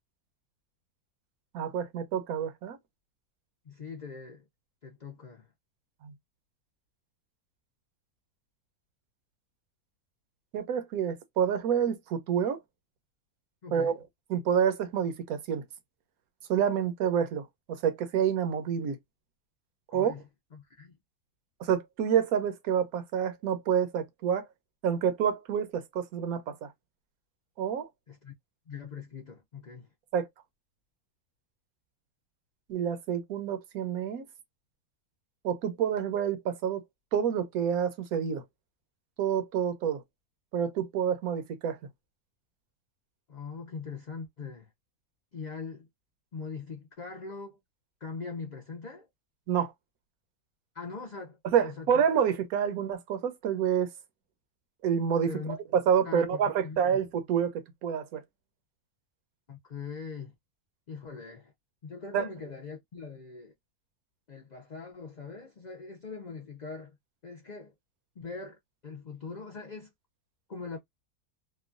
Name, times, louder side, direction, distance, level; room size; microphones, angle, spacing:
voice 1, 1.5-2.8 6.0-6.1 10.5-12.6 13.7-13.9 14.3-15.6 16.5-19.0 19.9-20.1 21.6-24.5 24.8-26.7 27.6-27.9 30.1-30.3 32.7-34.2 35.4-36.8 37.1-38.4 39.2-40.0 40.5-41.8 49.5-49.7 51.5-53.9 54.8-57.5 57.8-58.2 62.1-62.3, right 8 dB, 75° right, 1.1 m, -28 dB
voice 2, 3.6-4.4 4.8-5.5 13.6-14.0 19.9-20.2 20.5-21.0 28.1-28.3 28.7-29.9 43.3-44.7 45.3-45.9 46.3-47.6 48.0-49.1 50.7-51.9 55.3-55.6 56.0-57.0 59.5-60.3 60.9-61.5 61.8-63.5 64.3-67.0 67.2-67.7 68.2-69.9 70.5-70.8, left 4 dB, 70° left, 0.4 m, -41 dB
2.9 x 2.3 x 2.4 m
omnidirectional pair, 1.6 m